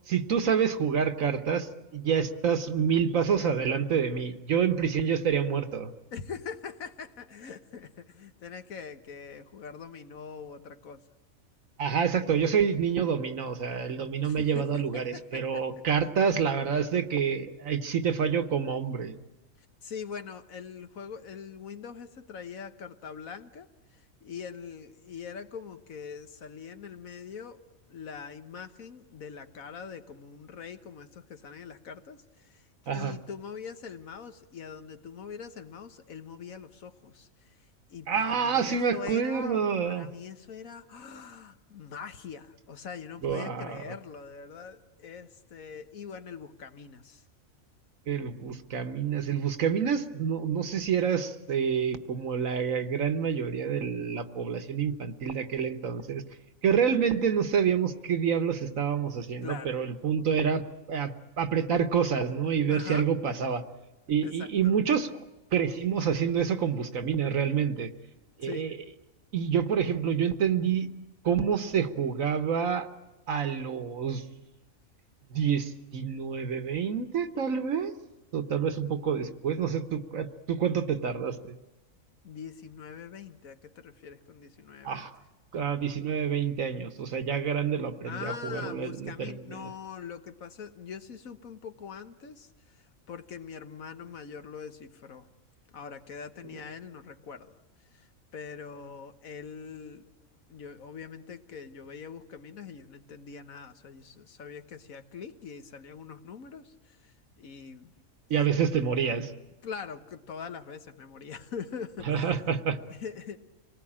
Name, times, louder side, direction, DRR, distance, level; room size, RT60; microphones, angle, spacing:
voice 1, 0.1-5.9 11.8-19.2 32.9-33.1 38.1-40.1 43.2-43.9 48.1-56.2 56.6-63.6 64.1-65.1 65.5-67.9 68.4-68.7 69.3-70.9 71.2-72.9 73.3-74.2 75.3-77.9 78.3-81.6 84.8-85.1 85.5-89.7 108.3-109.3 112.1-112.8, right 7 dB, 70° right, 9 dB, 1.6 m, -28 dB
voice 2, 6.1-11.0 14.2-15.8 19.6-27.6 27.9-32.7 32.9-37.5 37.9-39.6 39.9-47.2 59.4-59.8 62.7-63.1 64.2-64.8 68.4-68.7 82.2-85.1 88.0-95.3 95.7-97.6 97.9-100.1 100.5-107.9 109.6-112.5 112.9-113.4, left 6 dB, 75° left, 8 dB, 1.6 m, -43 dB
26.0 x 19.0 x 8.8 m, 1.1 s
omnidirectional pair, 1.4 m